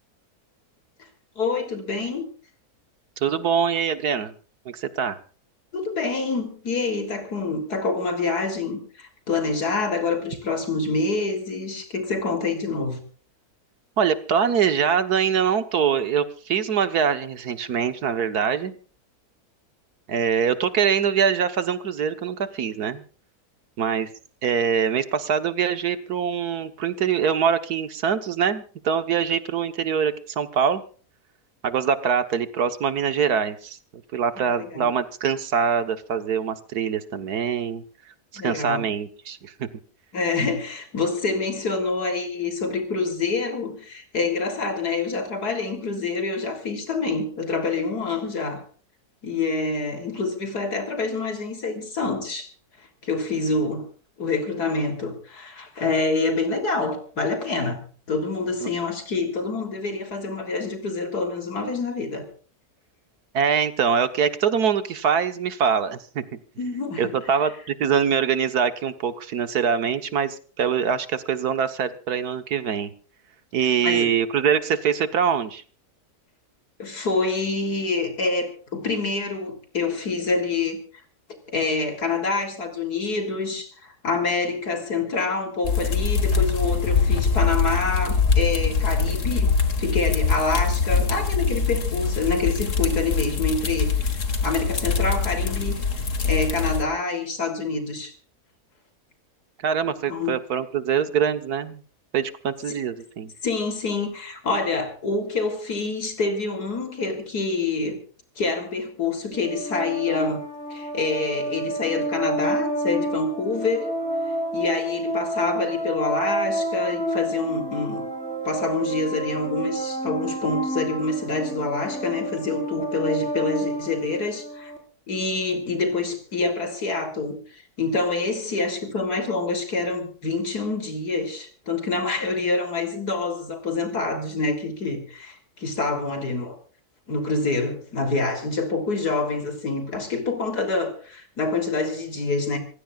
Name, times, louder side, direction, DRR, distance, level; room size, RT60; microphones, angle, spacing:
voice 1, 1.4-2.3 5.7-13.0 34.4-34.9 38.4-38.8 40.1-48.6 49.2-52.5 53.0-53.8 54.2-62.3 66.6-67.2 73.8-74.1 76.8-80.8 81.5-95.8 96.2-98.1 100.1-100.3 102.7-102.8 103.4-108.0 108.4-110.4 110.7-113.9 114.5-118.1 118.4-124.7 125.1-127.4 127.8-136.6 137.1-142.6, left 3 dB, 90° left, 6 dB, 3.8 m, -26 dB
voice 2, 3.2-4.3 4.7-5.2 14.0-18.7 20.1-23.0 23.8-24.1 24.4-30.8 31.6-33.8 34.1-37.8 38.3-39.7 58.6-58.7 63.3-66.4 67.0-72.9 73.5-75.6 99.6-101.8 102.1-103.3, right 7 dB, 80° right, 10 dB, 1.8 m, -24 dB
sound 1, 85.6-96.8, left 5 dB, 55° left, 2.0 m, -23 dB
sound 2, 109.3-124.8, right 1 dB, 5° left, 4.5 m, -29 dB
27.0 x 15.5 x 2.4 m, 0.41 s
omnidirectional pair, 1.6 m